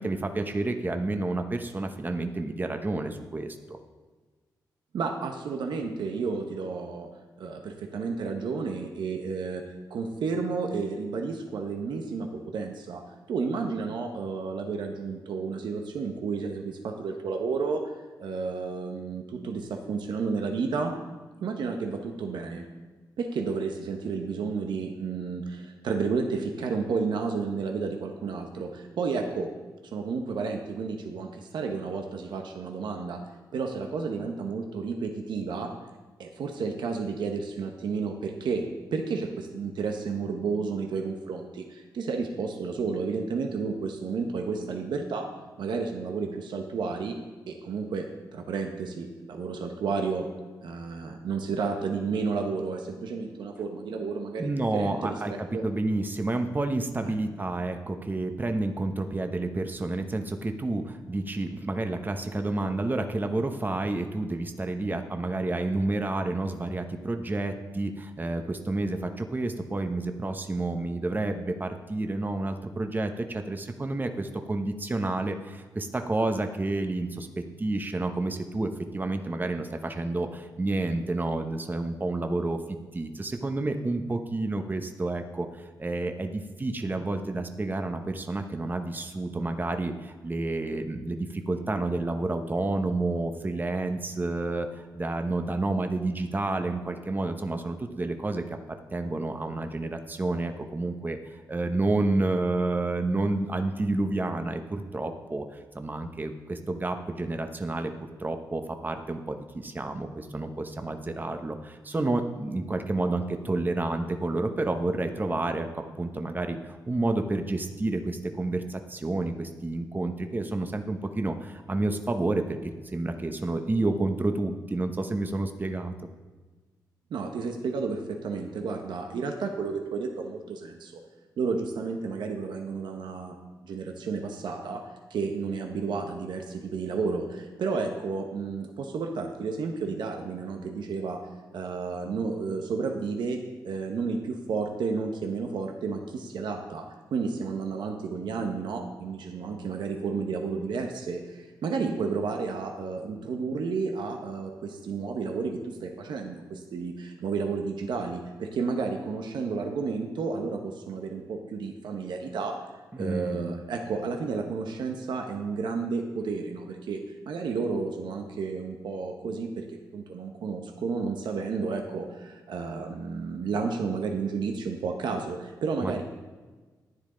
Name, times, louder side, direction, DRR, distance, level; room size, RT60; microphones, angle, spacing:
voice 1, 0.0-3.8 54.4-77.3 77.6-98.6 98.9-125.9 162.9-163.6 175.8-176.0, right 2 dB, 25° right, 6 dB, 0.9 m, -30 dB
voice 2, 4.9-7.1 7.4-9.6 9.9-13.0 13.3-17.9 18.2-20.9 21.4-22.6 23.2-29.5 29.9-33.2 33.5-35.7 36.2-38.6 38.9-45.3 45.6-47.2 47.5-48.0 48.3-50.3 50.6-55.2 55.5-55.6 57.0-57.1 127.1-130.9 131.4-133.4 133.6-134.8 135.1-141.2 141.5-143.4 143.6-146.8 147.1-162.6 163.0-167.0 167.3-176.0, right 4 dB, 75° right, 3 dB, 1.0 m, -31 dB
10.5 x 9.6 x 3.9 m, 1.3 s
cardioid pair, 65°, 8 cm